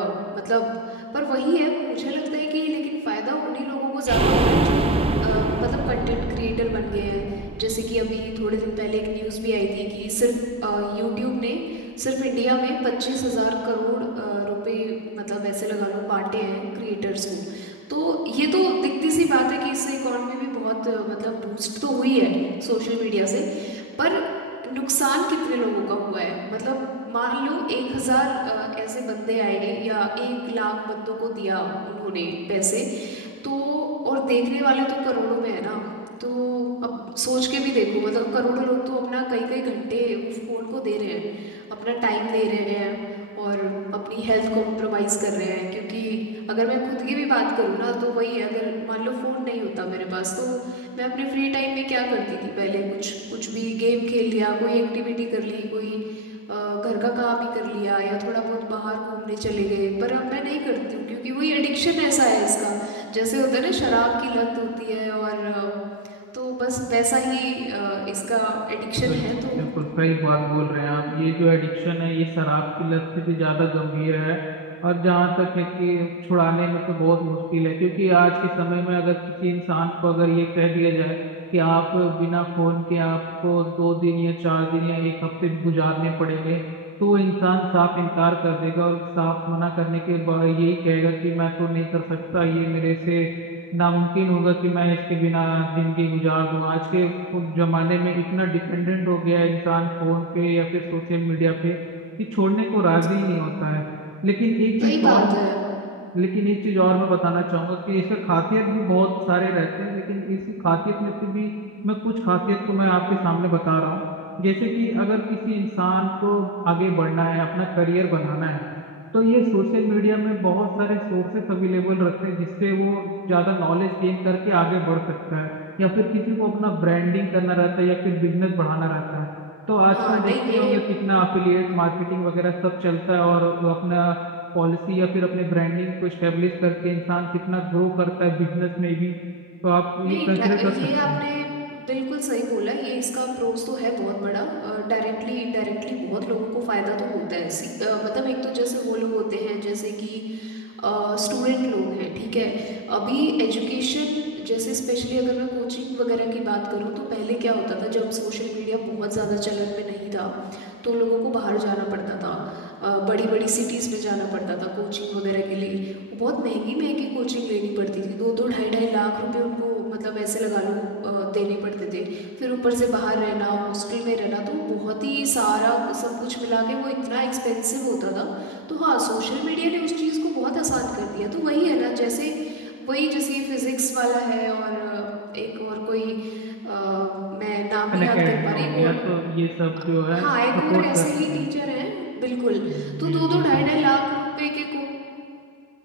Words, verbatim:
मतलब पर वही है, मुझे लगता है कि लेकिन फ़ायदा उन्हीं लोगों को ज़्यादा हो रहा है जो अ, मतलब कंटेंट क्रिएटर बन गए हैं। जैसे कि अभी थोड़े दिन पहले एक न्यूज़ भी आई थी कि सिर्फ अ, यूट्यूब ने सिर्फ इंडिया में पच्चीस हज़ार करोड़ अ, रुपए मतलब ऐसे लगा लो बाँटे हैं क्रिएटर्स को। तो ये तो दिखती सी बात है कि इससे इकॉनमी भी बहुत अ, मतलब बूस्ट तो हुई है सोशल मीडिया से, पर नुकसान कितने लोगों का हुआ है? मतलब मान लो एक हज़ार अ, ऐसे बंदे आए या एक लाख बंदों को दिया उन्होंने पैसे, तो और देखने वाले तो करोड़ों में है ना। तो अब सोच के भी देखो, मतलब करोड़ों लोग तो अपना कई कई घंटे उस फ़ोन को दे रहे हैं, अपना टाइम दे रहे हैं और अपनी हेल्थ कॉम्प्रोमाइज़ कर रहे हैं। क्योंकि अगर मैं खुद की भी बात करूँ ना तो वही है, अगर मान लो फ़ोन नहीं होता मेरे पास तो मैं अपने फ्री टाइम में क्या करती थी पहले, कुछ कुछ भी गेम खेल लिया, कोई एक्टिविटी कर ली, कोई अ, घर का काम ही कर लिया या थोड़ा बहुत बाहर घूमने चले गए। पर अब मैं नहीं करती हूँ क्योंकि वही एडिक्शन ऐसा है इसका, जैसे होता है ना शराब की लत होती है, और अ, तो बस वैसा ही अ, इसका एडिक्शन है तो। बिल्कुल सही बात बोल रहे हैं आप। ये जो एडिक्शन है ये शराब की लत से भी ज़्यादा गंभीर है। और जहाँ तक है कि छुड़ाने में तो बहुत मुश्किल है, क्योंकि आज के समय में अगर किसी इंसान को अगर ये कह दिया जाए कि आप बिना फ़ोन के आपको दो दिन या चार दिन या एक हफ्ते गुजारने पड़ेंगे, तो वो इंसान साफ इनकार कर देगा और साफ मना करने के बाद यही कहेगा कि मैं तो नहीं कर सकता, ये मेरे से नामुमकिन होगा कि मैं इसके बिना ज़िंदगी गुजार दूँ। आज के ज़माने में इतना डिपेंडेंट हो गया है इंसान फ़ोन पे या फिर सोशल मीडिया पे कि छोड़ने को राज़ी ही नहीं होता है। लेकिन एक सही चीज़ और बात है। लेकिन एक चीज़ और मैं बताना चाहूँगा कि इसका खासियत भी बहुत सारे रहते हैं, लेकिन इसी खासियत में से भी मैं कुछ खासियत को मैं आपके सामने बता रहा हूँ। जैसे कि अगर किसी इंसान को आगे बढ़ना है, अपना करियर बनाना है, तो ये सोशल मीडिया में बहुत सारे सोर्सेस अवेलेबल रखते हैं जिससे वो ज़्यादा नॉलेज गेन करके आगे बढ़ सकता है। या फिर किसी को अपना ब्रांडिंग करना रहता है या फिर बिजनेस बढ़ाना रहता है, तो हाँ, आजकल नहीं देखते होंगे ये कितना अफिलिएट मार्केटिंग वगैरह सब चलता है, और वो अपना पॉलिसी या फिर अपने ब्रांडिंग को स्टेब्लिश करके इंसान कितना ग्रो करता है बिजनेस में भी। तो आप ये नहीं कंसिडर कर डा- ये सकते हैं। आपने बिल्कुल सही बोला, ये इसका प्रोस तो है बहुत बड़ा। डायरेक्टली इनडायरेक्टली बहुत लोगों को फ़ायदा तो होता है। सी- अ, मतलब एक तो जैसे वो लोग होते हैं जैसे कि स्टूडेंट लोग हैं, ठीक है। अभी एजुकेशन जैसे स्पेशली अगर मैं कोचिंग वगैरह की बात करूँ तो पहले क्या होता था, जब सोशल मीडिया बहुत ज़्यादा चलन में नहीं था तो लोगों को बाहर जाना पड़ता था, बड़ी बड़ी सिटीज़ में जाना पड़ता था कोचिंग वगैरह के लिए। वो बहुत महंगी महंगी कोचिंग लेनी पड़ती थी, दो दो ढाई ढाई लाख रुपए उनको मतलब ऐसे लगा लो अ, देने पड़ते थे। फिर ऊपर से बाहर रहना, हॉस्टल में रहना, तो बहुत ही सारा सब कुछ मिला के वो इतना एक्सपेंसिव होता था। तो हाँ, सोशल मीडिया ने उस चीज़ को बहुत आसान कर दिया। तो वही है ना, जैसे वही जैसे फिजिक्स वाला है और अ, एक और कोई अ, मैं नाम नहीं याद कर अनअकैडमी पा रही, हो एक गया, और तो ये सब जो है हाँ, एक और सपोर्ट ऐसे ही करते हैं। टीचर हैं, बिल्कुल। तो जी दो दो ढाई बिल्कुल। ढाई लाख रुपए के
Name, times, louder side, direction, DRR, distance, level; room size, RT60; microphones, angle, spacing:
voice 1, 0.0-4.9 5.2-7.2 7.6-10.3 10.6-22.3 22.6-24.2 24.6-35.8 36.2-43.0 43.4-65.8 66.3-69.6 104.8-105.6 129.9-130.8 140.0-185.1 185.3-188.9 190.1-194.8, right 2 dB, 50° right, -1 dB, 3.5 m, -24 dB
sound 1, 4.1-9.7 10.0-10.1 10.4-10.5, right 2 dB, 25° right, 0.8 m, -25 dB
voice 2, 69.1-74.4 74.8-81.2 81.5-86.6 87.0-93.3 93.7-101.8 102.2-103.8 104.2-105.4 106.1-111.5 111.8-114.0 114.4-118.6 119.1-125.0 125.3-125.5 125.8-129.3 129.7-134.1 134.5-139.2 139.6-140.7 141.0-141.2 187.9-190.3 190.7-191.5 192.9-193.7, right 2 dB, 70° right, 0 dB, 1.8 m, -21 dB
23.5 x 15.0 x 10.0 m, 2.2 s
head